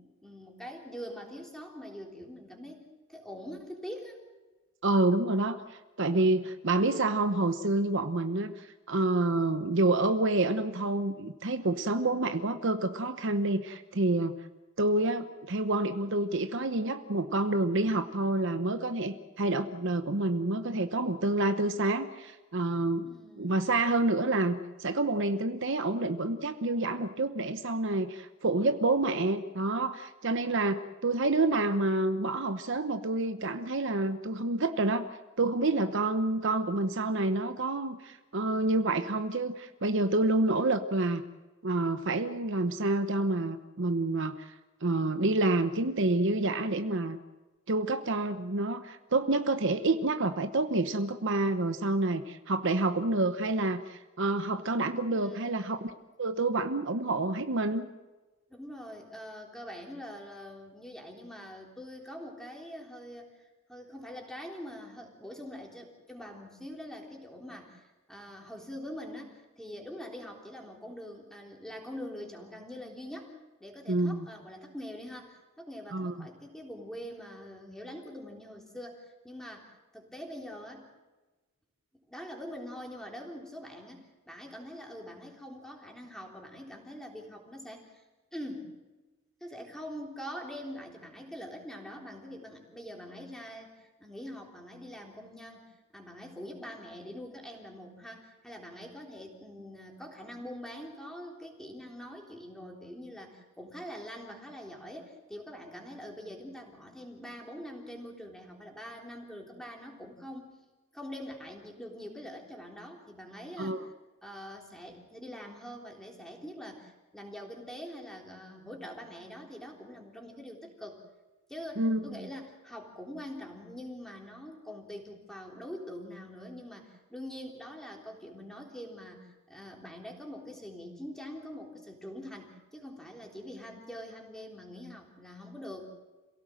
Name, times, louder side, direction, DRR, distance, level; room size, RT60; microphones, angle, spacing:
voice 1, 0.0-4.2 23.0-23.7 55.1-55.7 58.5-63.4 63.7-73.3 73.6-80.9 82.1-88.1 88.3-88.7 89.4-110.5 110.9-113.8 114.2-121.0 121.5-135.9, equal, ahead, 1 dB, 3.6 m, -44 dB
voice 2, 4.8-14.4 14.8-23.1 23.4-35.1 35.4-41.2 41.6-44.5 44.8-47.2 47.7-55.9 56.2-57.9 73.9-74.3 75.9-76.3 113.6-113.8 121.8-122.0, right 2 dB, 60° right, 9 dB, 1.0 m, -28 dB
27.0 x 17.5 x 7.7 m, 1.2 s
head